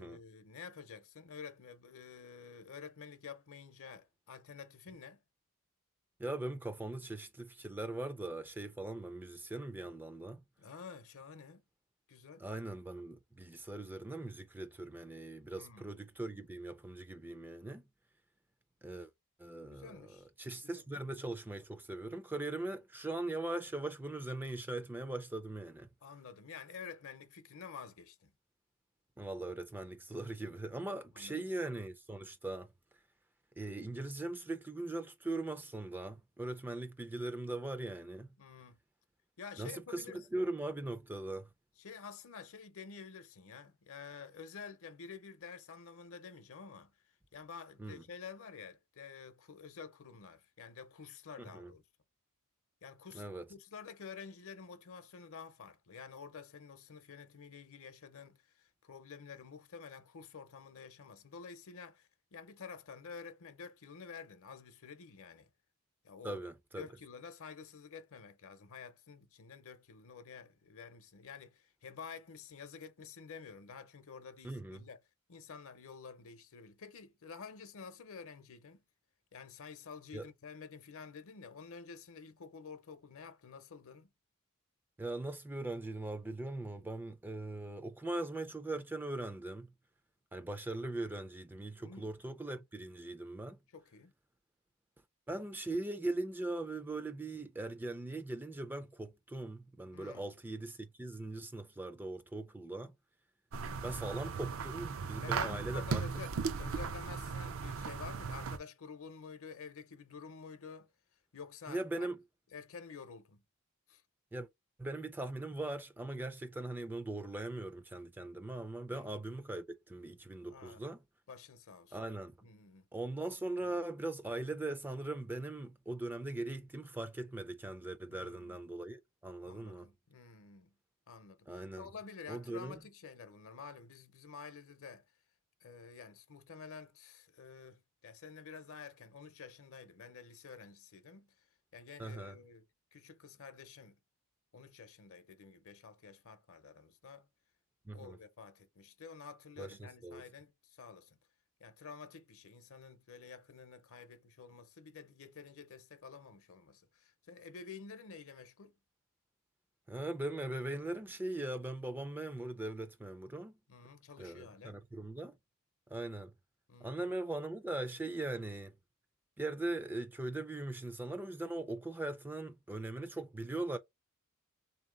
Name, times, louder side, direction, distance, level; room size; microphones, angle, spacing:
voice 1, 0.0-5.2 10.6-11.6 12.1-12.4 15.5-15.9 19.6-20.3 20.5-20.8 26.0-28.3 31.1-31.4 38.4-38.8 39.4-40.4 41.8-46.9 47.3-51.8 52.8-53.2 53.5-65.5 66.0-66.4 66.7-75.0 75.3-78.8 79.3-84.1 91.8-92.1 93.7-94.1 99.9-100.3 105.2-110.9 111.3-112.1 112.5-113.4 113.9-114.0 118.9-119.1 120.5-120.9 121.3-122.0 122.4-122.9 123.6-123.8 128.1-128.6 129.4-130.8 131.1-135.1 135.6-141.5 141.7-144.0 144.5-147.3 147.9-151.2 151.6-158.8 163.7-164.8 166.7-167.0, left 5 dB, 65° left, 0.7 m, -50 dB
voice 2, 6.2-10.4 12.4-17.8 18.8-19.1 19.4-20.0 20.4-25.9 29.2-32.7 33.6-38.3 39.6-41.5 47.8-48.0 51.4-51.7 53.1-53.5 66.2-66.9 74.4-74.8 80.1-80.3 85.0-89.7 90.3-93.6 95.3-102.9 103.8-106.0 111.7-112.2 114.3-114.5 114.8-121.0 121.9-122.4 122.9-129.9 131.5-131.9 132.3-132.8 142.0-142.4 147.9-148.2 149.6-150.2 159.9-163.5 164.2-165.4 165.9-166.3 166.8-168.7 169.4-173.8, right 2 dB, 10° right, 0.3 m, -40 dB
sound 1, 103.5-108.6, right 5 dB, 65° right, 0.5 m, -37 dB
3.6 x 2.8 x 3.7 m
head